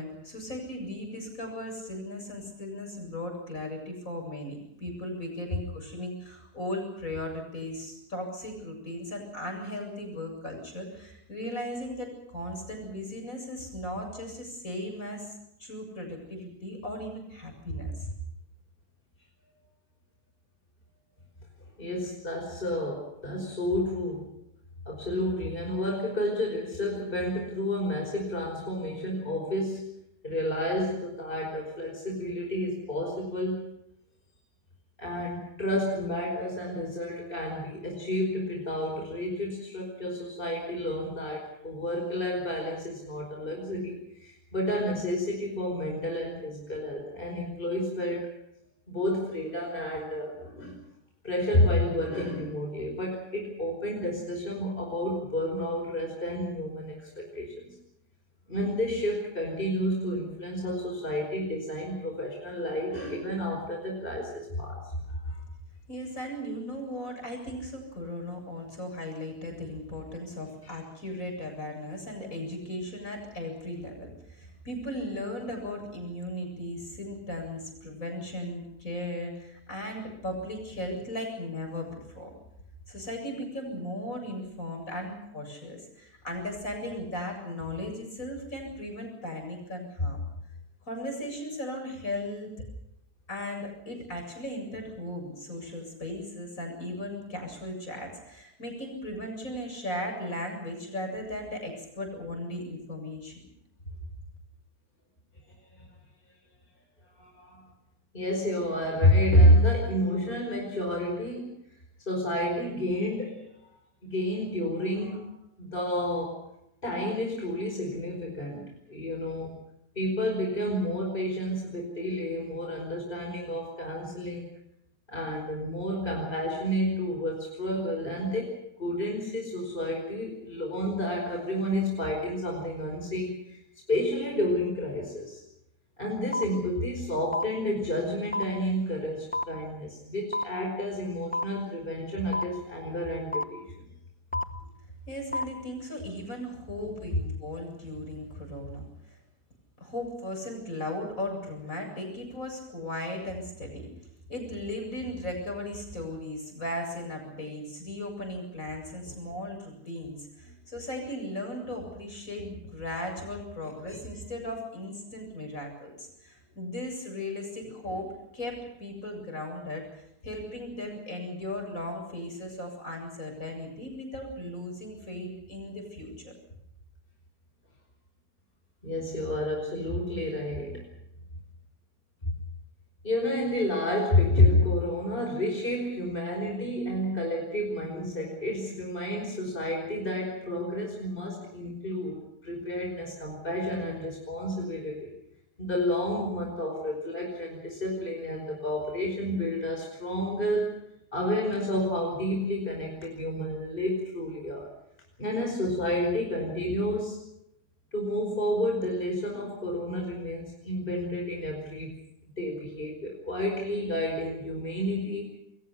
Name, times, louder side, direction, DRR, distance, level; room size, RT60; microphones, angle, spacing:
voice 1, 0.0-18.1 65.9-82.3 82.9-90.2 90.9-92.5 93.3-103.4 103.8-103.9 144.6-144.7 145.1-149.2 149.8-153.9 154.3-176.3, left 1 dB, 55° left, 3 dB, 8.1 m, -37 dB
voice 2, 21.8-24.3 24.9-29.8 30.2-33.7 35.0-48.3 48.9-50.7 51.2-57.8 58.5-64.8 65.1-65.4 70.6-70.7 105.8-105.9 107.2-107.6 108.1-111.5 112.1-113.5 114.0-115.3 115.6-116.4 116.8-119.6 120.0-124.5 125.1-133.6 133.9-135.4 136.0-143.9 159.1-159.2 163.9-164.0 167.9-168.0 178.8-180.9 182.2-182.3 183.0-195.1 195.6-200.7 201.1-204.7 205.2-207.2 207.9-211.9 212.4-215.3, left 1 dB, 30° left, 1 dB, 5.5 m, -30 dB
sound 1, 136.3-136.4 137.3-137.4 138.3-138.4 139.3-139.4 140.3-140.4 141.3-141.4 142.3-142.4 143.3-143.4 144.3-144.4 145.3-145.4, left 2 dB, 10° left, 0.7 m, -27 dB
28.5 x 23.0 x 5.9 m, 0.81 s
omnidirectional pair, 1.7 m